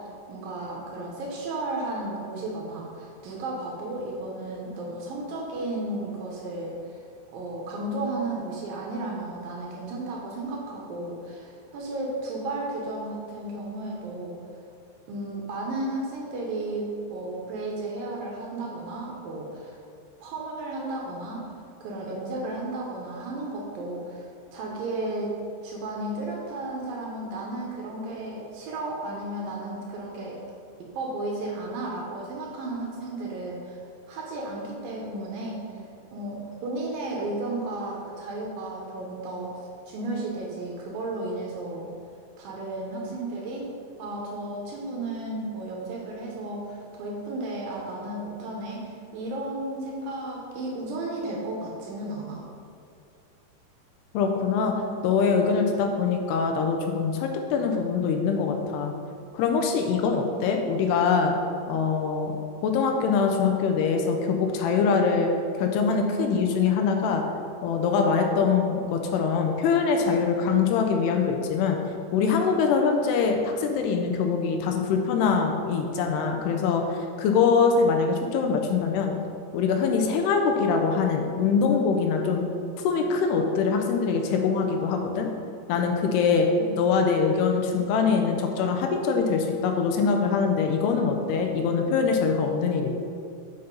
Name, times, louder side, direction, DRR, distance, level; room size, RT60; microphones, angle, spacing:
voice 1, 0.0-7.0 7.3-14.4 15.1-19.8 20.2-21.4 21.8-25.3 25.6-30.4 30.8-33.8 34.1-35.8 36.1-39.5 39.9-41.9 42.4-43.7 44.0-52.4 86.6-87.0, right 2 dB, 75° right, -2 dB, 2.1 m, -33 dB
voice 2, 54.1-54.7 55.0-58.9 59.3-61.4 61.7-62.4 62.6-65.3 65.6-67.2 67.6-71.8 72.1-79.2 79.5-82.5 82.8-85.3 85.7-86.5 86.7-93.0, left 5 dB, 80° left, 3 dB, 2.4 m, -23 dB
7.9 x 5.5 x 5.2 m, 2.5 s
omnidirectional pair, 5.3 m